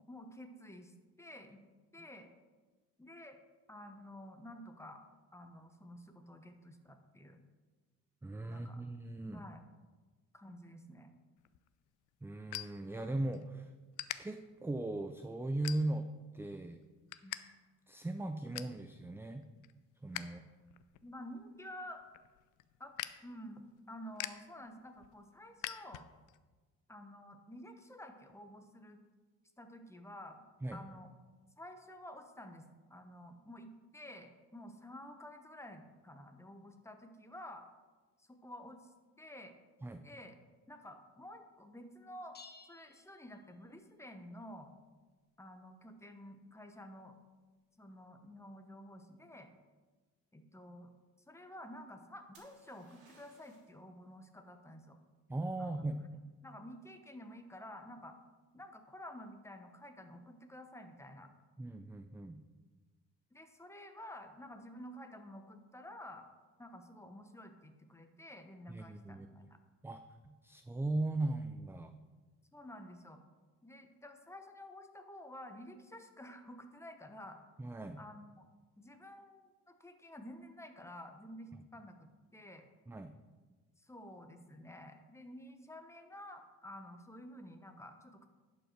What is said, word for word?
もう決意して、で、で、あの、なんとか、あの、その仕事をゲットしたっていう、うなんか、ーん。はい、感じですね。うーん、いやでも結構そういうのって狭きもんですよね。その、まあ、人気は、あ、うん、あの、そうなんです。なんかこう、最初、あの、履歴書だけ応募する、したときは、はあい。の、最初は落ちたんです。あの、もう行って、もうさんかげつぐらいかな、で応募したときは、そこは落ちて、はい。で、なんかもう一個別の、それ、シドニーじゃなくて、ブリスベンの、あの、拠点、会社の、その、日本語情報誌で、えっと、それはなんかさ、文章を送ってくださいっていう応募の仕方だったんですよ。ああ、あはい。の、なんか未経験でもいいから、なんか、なんかコラムみたいの書いたの送ってくださいみたいな。うんうんで、それは、なんか自分の書いたものを送ったら、なんかすごい面白いって言ってくれて、連うん。絡が来たみたいえな。ー、あ、そうなんだ。そうなんですよ。で、だから最初に応募した方は履歴書しか送ってないから、はい。あの、自分の経験が全然ないから、全然引っかかんなくって、はい。そうですね。で、に社目が、あの、そういうふうになんか、ちょっと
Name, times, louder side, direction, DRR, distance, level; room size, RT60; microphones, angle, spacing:
voice 1, 0.1-1.6 1.9-2.3 3.0-3.4 3.7-5.0 5.3-7.4 8.4-8.8 9.3-9.6 10.3-11.1 17.2-17.3 21.0-22.0 22.8-22.9 23.2-26.1 26.9-29.0 29.6-30.4 30.7-31.1 31.6-37.7 38.2-39.5 40.0-40.3 40.7-42.4 42.6-44.7 45.4-47.1 47.8-49.5 50.3-50.9 51.3-55.0 55.6-55.8 56.4-58.2 58.5-61.3 63.3-66.3 66.6-69.4 72.5-73.2 73.6-77.4 78.0-78.5 78.8-82.7 83.8-88.3, left 1 dB, 10° left, 6 dB, 1.0 m, -51 dB
voice 2, 8.2-9.4 12.2-13.7 14.2-16.1 16.3-16.8 17.9-19.5 20.0-20.5 30.6-30.8 39.8-40.0 55.3-56.0 61.6-62.4 68.7-69.5 69.8-71.9 77.6-78.0 82.9-83.1, right 2 dB, 10° right, 8 dB, 0.4 m, -38 dB
sound 1, 11.4-13.4 13.9-14.2 14.7-15.0 15.6-16.2 16.6-17.4 17.7-17.8 18.2-18.8 19.3-20.4 20.7-26.4, left 15 dB, 90° left, 0.5 m, -45 dB
sound 2, 42.3-43.9, left 4 dB, 30° left, 1.1 m, -58 dB
sound 3, 52.3-53.8 57.5-57.9, right 3 dB, 85° right, 2.2 m, -64 dB
11.5 x 5.4 x 4.5 m, 1.3 s
cardioid pair, 90°, 30 cm